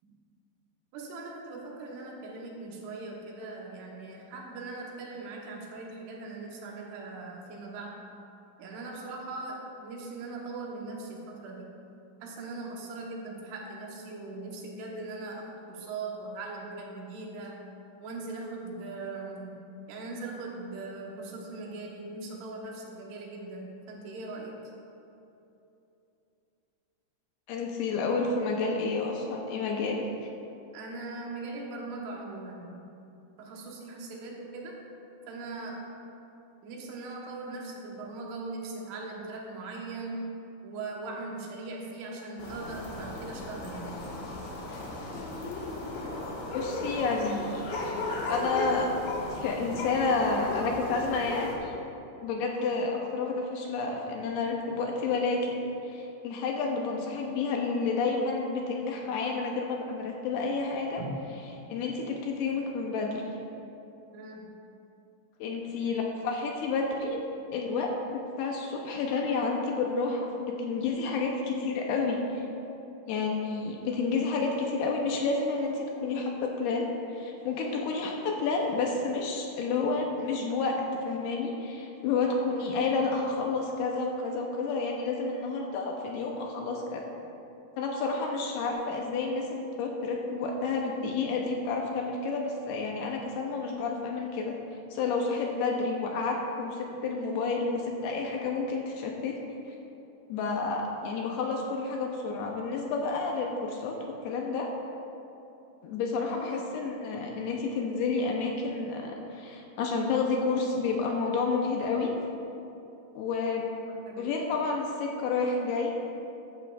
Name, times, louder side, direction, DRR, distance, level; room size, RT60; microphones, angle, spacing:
voice 1, 0.9-8.0 8.6-11.8 12.2-17.6 18.0-24.6 30.7-32.8 33.4-34.8 35.3-35.9 36.6-44.1 61.0-61.1 64.1-64.5 113.9-114.3, right 3 dB, 80° right, -1 dB, 3.7 m, -40 dB
voice 2, 27.5-30.0 46.5-47.7 48.3-48.9 49.3-51.7 52.2-61.0 61.7-63.3 65.4-67.2 67.5-72.5 73.1-87.1 87.8-94.6 94.9-99.4 100.3-104.7 105.8-112.1 113.2-113.7 114.2-115.9, left 4 dB, 80° left, 0 dB, 2.3 m, -30 dB
sound 1, 42.4-51.5, left 2 dB, 65° left, 3.1 m, -36 dB
14.5 x 11.0 x 2.5 m, 2.8 s
omnidirectional pair, 5.4 m